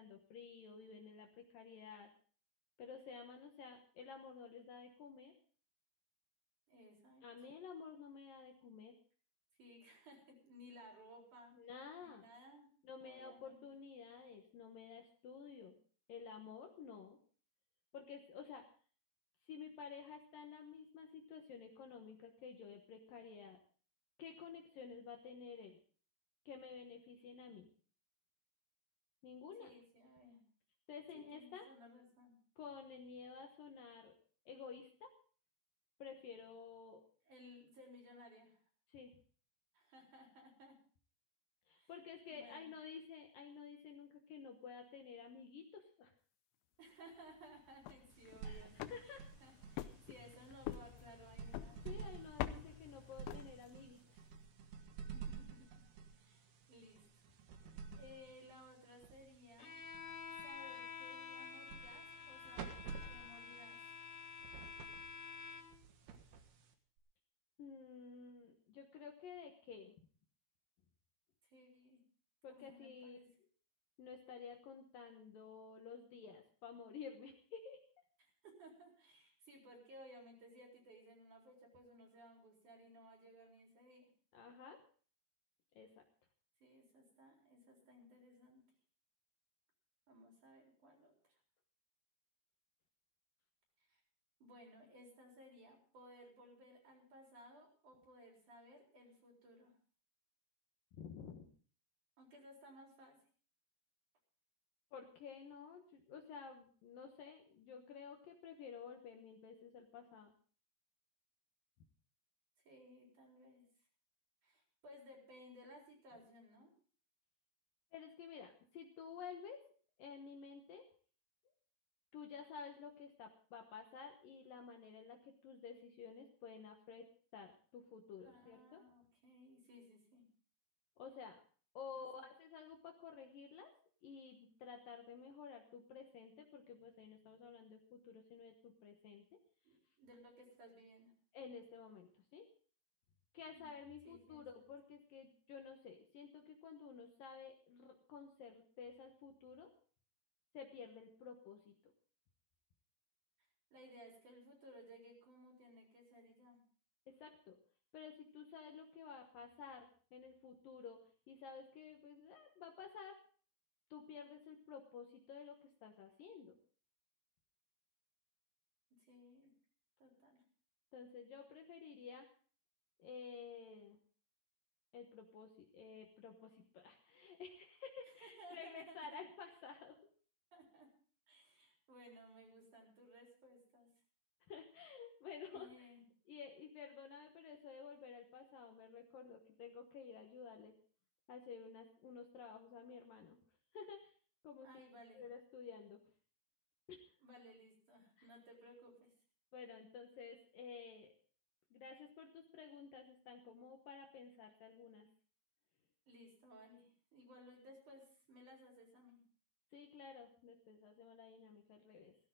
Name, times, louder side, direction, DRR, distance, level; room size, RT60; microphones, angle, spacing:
voice 1, 0.0-2.1 2.8-5.3 7.2-9.0 11.5-12.3 12.8-15.8 16.1-17.2 17.9-18.6 19.4-23.6 24.2-25.8 26.5-27.7 29.2-29.7 30.9-31.7 32.6-34.1 34.5-35.1 36.0-37.0 38.9-39.1 41.7-46.1 48.4-49.2 51.9-54.2 67.6-69.9 72.4-73.2 74.0-77.8 84.3-84.8 85.8-86.0 100.9-101.5 104.9-110.3 117.9-119.6 120.0-120.9 122.1-128.8 131.0-131.4 131.7-133.7 134.0-139.4 141.3-142.5 143.3-149.7 150.5-151.9 157.1-157.6 157.9-163.2 163.9-166.6 170.9-172.3 173.0-174.0 174.9-180.0 184.5-185.9 186.3-190.7 191.3-193.4 193.7-194.1 194.4-194.7 195.1-196.0 196.9-197.1 198.2-198.3 199.5-201.1 201.7-205.1 209.7-212.2, left 6 dB, 65° left, 3 dB, 2.6 m, -53 dB
voice 2, 6.7-7.3 9.6-11.5 12.2-12.7 13.0-13.7 29.6-30.4 31.1-32.4 37.3-38.6 39.7-40.8 41.7-41.9 42.3-42.7 46.8-52.2 55.1-55.7 56.2-57.0 57.9-59.7 60.4-63.8 71.4-72.0 72.5-73.3 78.2-84.1 86.6-88.6 90.1-91.4 93.9-94.0 94.4-99.7 102.2-103.2 112.7-113.6 114.4-116.7 128.2-130.3 131.9-132.1 139.6-141.1 143.5-143.7 144.0-144.5 153.7-156.6 169.1-169.5 170.0-170.4 178.1-179.2 180.5-180.9 181.3-183.9 185.5-186.0 194.6-195.2 197.2-199.1 206.1-209.2, equal, 45° right, 0 dB, 5.4 m, -60 dB
sound 1, 47.7-54.0, left 13 dB, 85° left, 3.0 m, -47 dB
sound 2, 48.1-67.0, right 5 dB, 65° right, 3.3 m, -52 dB
Bowed string instrument, 59.6-65.9, left 6 dB, 25° left, 3.9 m, -50 dB
16.5 x 15.0 x 3.8 m, 0.43 s
omnidirectional pair, 5.0 m